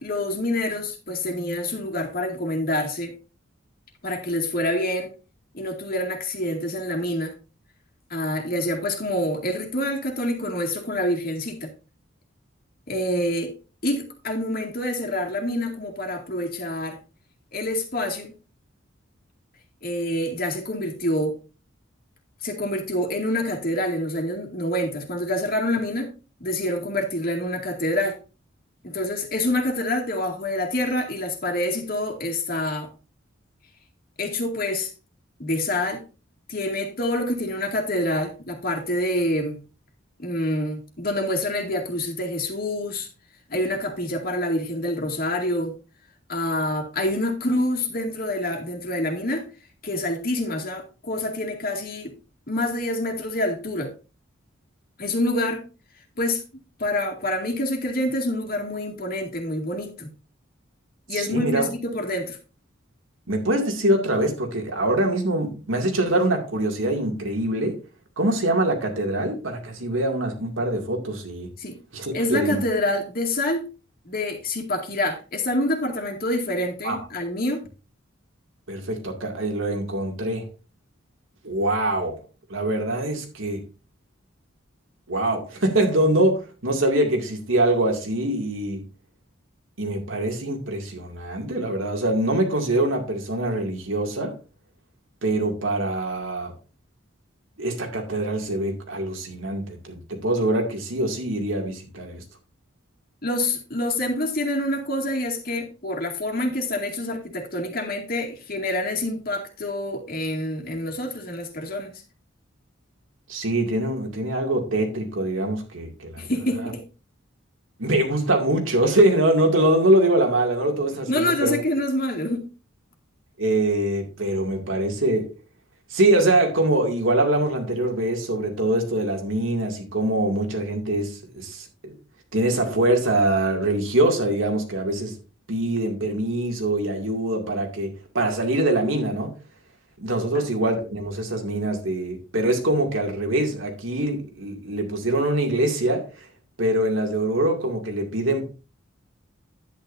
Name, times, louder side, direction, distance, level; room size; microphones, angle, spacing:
voice 1, 0.0-3.1 4.0-5.1 5.5-7.3 8.1-11.7 12.9-13.5 13.8-17.0 17.5-18.3 19.8-21.3 22.4-26.1 26.4-28.2 28.8-32.9 34.2-34.9 35.4-36.1 36.5-39.6 40.2-43.1 43.5-45.7 46.3-49.4 49.8-52.1 52.5-53.9 55.0-55.6 56.2-56.4 56.8-60.1 61.1-62.4 71.6-71.8 72.1-73.6 74.1-77.6 103.2-111.9 116.2-116.8 121.1-122.5 140.3-140.5, left 1 dB, 45° left, 2.1 m, -26 dB
voice 2, 61.1-61.7 63.3-67.8 68.2-71.5 71.9-72.6 76.8-77.0 78.7-80.5 81.4-82.2 82.5-83.6 85.1-88.8 89.8-94.3 95.2-96.5 97.6-102.2 113.3-116.3 116.6-116.7 117.8-121.6 123.4-125.3 125.9-131.9 132.3-135.2 135.5-139.4 140.0-146.3 146.6-148.5, right 1 dB, 75° right, 2.4 m, -23 dB
10.5 x 9.3 x 2.6 m
head